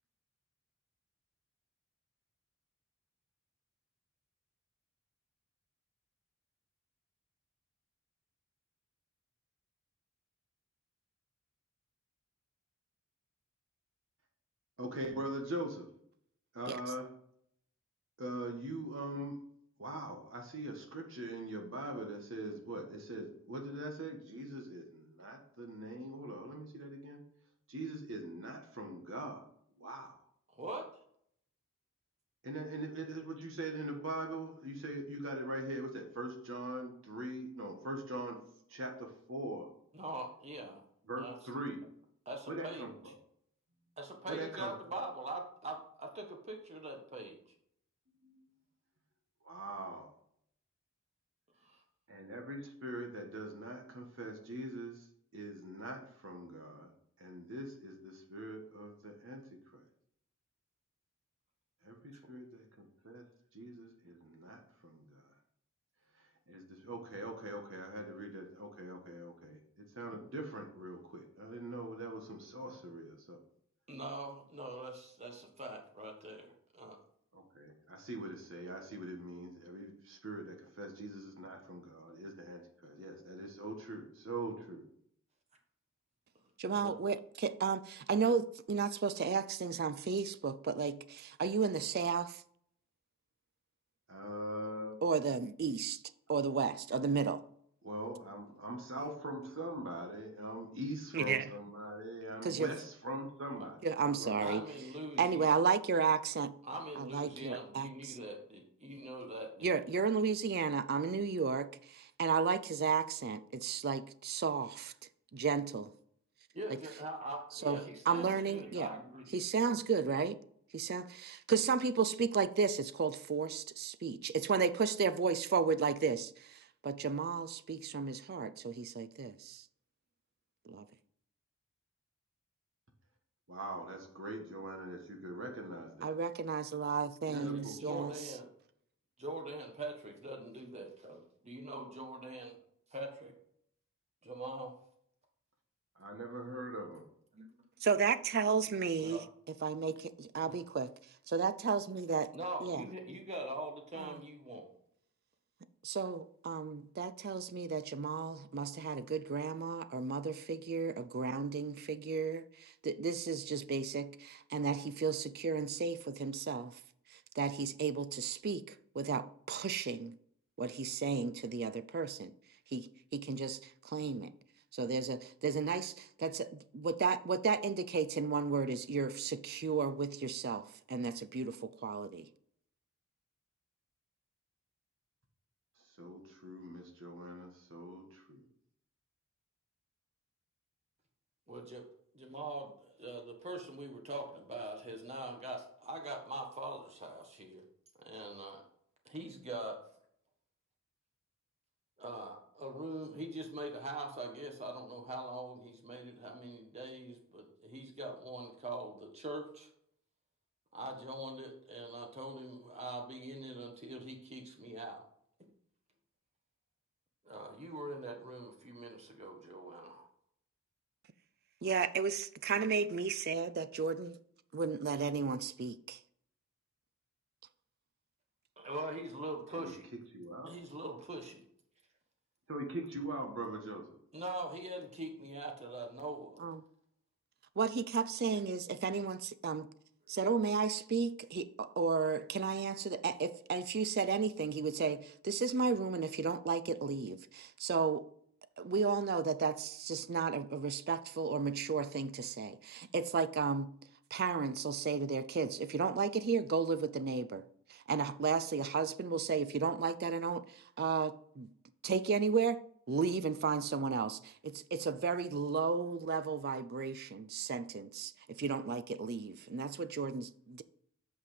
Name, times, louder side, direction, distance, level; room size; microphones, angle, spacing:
voice 1, 14.8-15.9 16.5-17.1 18.2-19.4 19.8-27.2 27.7-29.4 29.8-30.1 32.4-38.4 38.7-39.7 41.1-41.8 42.5-43.1 44.3-44.7 48.2-48.4 49.4-50.1 52.1-55.1 55.3-56.9 57.2-59.4 59.7-59.8 61.8-63.2 63.5-65.2 66.5-69.6 69.9-73.4 77.3-84.8 94.1-95.0 97.8-104.5 133.5-136.1 137.3-138.0 146.0-147.0 186.0-188.4 229.6-229.7 230.1-230.5 232.5-233.9, right 1 dB, 65° right, 1.6 m, -42 dB
voice 2, 30.5-30.9 39.9-40.8 41.2-41.4 42.2-42.9 44.0-47.4 51.6-51.8 73.9-77.0 86.7-86.9 103.5-103.7 104.4-105.6 106.6-109.9 116.5-119.3 137.4-138.5 139.2-142.6 142.9-143.4 144.2-144.7 147.3-147.5 149.0-149.3 150.4-150.6 152.3-154.7 191.5-191.9 192.1-197.7 198.0-198.6 199.0-199.8 202.0-209.7 210.7-215.0 217.2-220.1 228.6-229.9 230.5-231.4 233.5-233.6 234.1-236.5 240.1-240.2, right 2 dB, 30° right, 1.5 m, -43 dB
voice 3, 86.6-92.4 95.0-96.0 96.3-97.4 101.1-101.5 102.4-102.7 103.8-104.6 105.2-106.5 107.0-108.2 109.6-114.9 115.3-115.9 117.6-117.8 118.1-118.9 119.3-120.4 120.7-129.6 130.7-130.8 136.0-138.1 147.8-149.2 149.6-150.9 151.3-152.3 152.6-152.8 154.0-154.2 155.8-166.8 167.4-170.1 170.6-172.3 172.7-174.3 174.7-182.3 221.6-224.2 224.5-226.0 236.4-236.6 237.6-239.7 240.1-248.1 248.6-253.7 254.1-257.4 257.7-261.5 261.8-262.6 262.9-270.6, right 5 dB, 50° right, 0.4 m, -33 dB
8.2 x 5.6 x 5.0 m
head